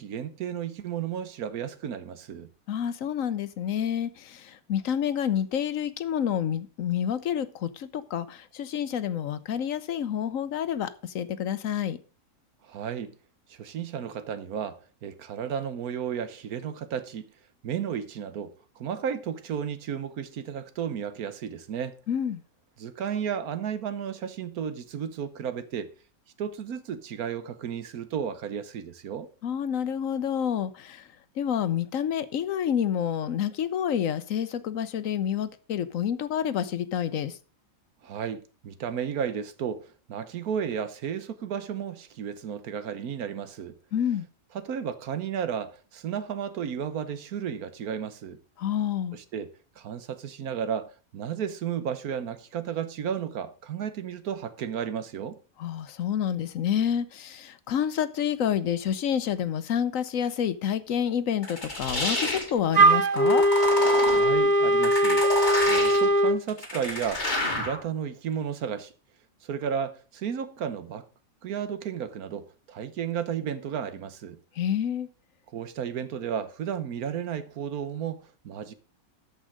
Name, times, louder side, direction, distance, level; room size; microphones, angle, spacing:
voice 1, 0.0-2.5 12.6-13.1 13.5-17.2 17.6-22.0 22.8-25.9 26.4-29.3 38.0-43.8 44.5-48.4 49.1-55.4 64.0-65.2 65.7-68.9 69.4-71.1 71.4-74.4 75.5-78.7, right 8 dB, 85° right, 1.4 m, -33 dB
voice 2, 2.7-12.0 22.1-22.4 29.4-31.1 31.4-37.4 43.9-44.2 48.6-49.2 55.6-63.5 74.6-75.1, left 9 dB, 70° left, 1.1 m, -28 dB
sound 1, 61.4-62.5 63.2-64.3 64.8-66.1 66.5-67.8, left 2 dB, 30° left, 2.4 m, -29 dB
Wind instrument woodwind instrument, 62.7-66.4, right 1 dB, 45° right, 0.5 m, -20 dB
13.5 x 5.5 x 5.0 m
omnidirectional pair, 1.5 m